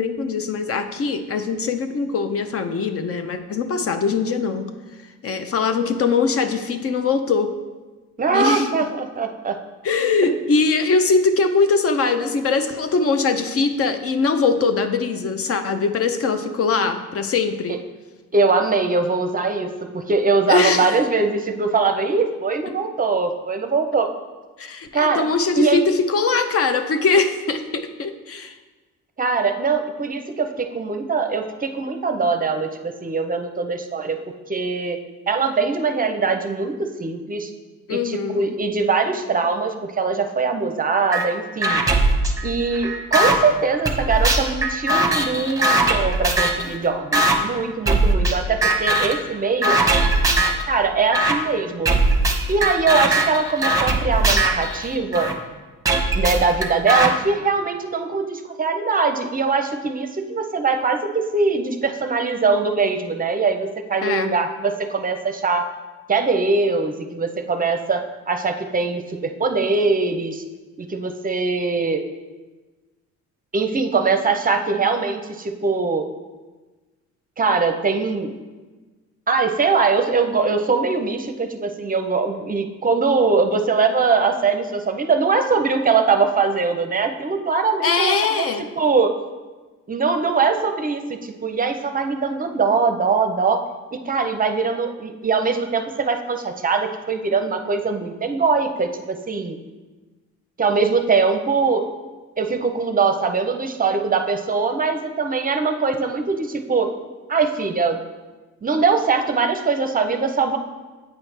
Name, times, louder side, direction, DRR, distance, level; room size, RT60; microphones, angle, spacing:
voice 1, 0.0-4.7 5.2-7.5 8.3-8.7 9.8-17.8 20.5-20.9 24.6-28.6 37.9-38.6 64.0-64.3 87.8-88.6, left 4 dB, 50° left, 8 dB, 0.6 m, -21 dB
voice 2, 8.2-9.6 10.2-10.3 17.7-17.8 18.3-24.1 24.9-25.3 25.6-25.8 29.2-34.2 34.5-35.0 35.3-37.5 37.9-41.8 42.4-49.8 50.7-51.9 52.5-55.3 56.1-65.7 66.1-70.4 70.8-72.0 73.5-76.1 77.4-78.3 79.3-88.5 88.8-89.1 89.9-93.6 93.9-99.6 100.6-101.8 102.4-106.9 107.3-108.0 108.6-110.6, right 4 dB, 30° right, 6 dB, 0.6 m, -21 dB
sound 1, 41.1-41.3 41.6-43.4 43.9-46.7 47.1-47.4 47.9-48.4 48.6-49.2 49.6-50.6 51.1-51.4 51.9-55.3 55.9-57.1, right 2 dB, 10° right, 0.9 m, -19 dB
8.3 x 4.7 x 3.3 m, 1.2 s
cardioid pair, 90°, 30 cm